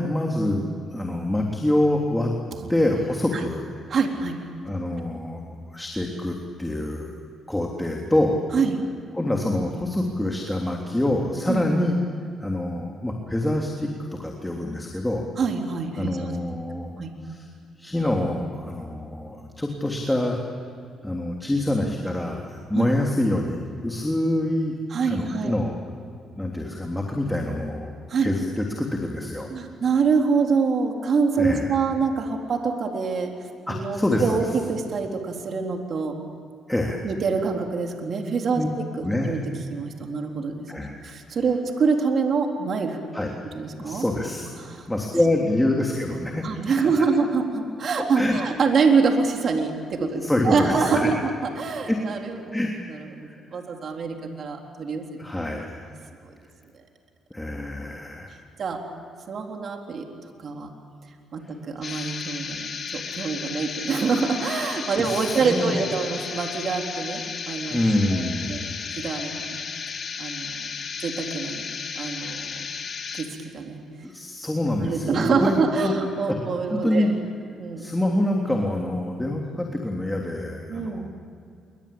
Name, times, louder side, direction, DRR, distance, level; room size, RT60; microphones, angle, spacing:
voice 1, 0.0-2.3 2.7-3.6 4.6-7.1 7.5-8.4 9.1-11.9 12.4-13.9 14.2-15.2 16.0-17.0 17.2-17.5 17.8-20.4 21.0-24.7 25.1-25.8 26.3-27.9 28.2-29.5 31.4-31.7 33.7-34.4 36.7-37.1 38.6-38.7 39.0-39.4 40.7-40.9 43.1-43.3 43.8-44.5 44.7-46.9 48.2-48.4 50.2-51.1 51.9-52.0 52.5-52.7 53.3-53.6 55.2-55.7 57.3-58.3 61.9-62.0 65.0-65.8 67.7-68.7 74.0-75.9 76.3-76.4 76.7-77.1 77.8-81.1, left 1 dB, 10° left, 0 dB, 3.3 m, -26 dB
voice 2, 3.9-4.4 8.5-8.8 11.5-11.6 15.4-16.3 17.0-17.2 22.7-22.9 24.9-25.5 28.1-28.3 29.5-33.3 33.7-36.2 37.0-39.4 39.7-40.7 41.0-43.0 43.5-44.0 44.6-44.9 46.4-52.6 52.9-55.0 55.8-55.9 58.6-58.8 59.3-60.1 60.4-60.7 61.3-67.2 67.5-67.8 68.1-68.2 68.5-68.6 68.9-69.6 70.2-70.7 71.0-71.7 72.0-72.6 73.1-73.8 74.8-77.1 77.6-77.9 80.7-81.1, right 5 dB, 55° right, 2 dB, 3.8 m, -25 dB
sound 1, 61.8-73.2, left 6 dB, 50° left, 3.2 m, -34 dB
28.0 x 24.0 x 8.8 m, 2.4 s
cardioid pair, 90°, 0 cm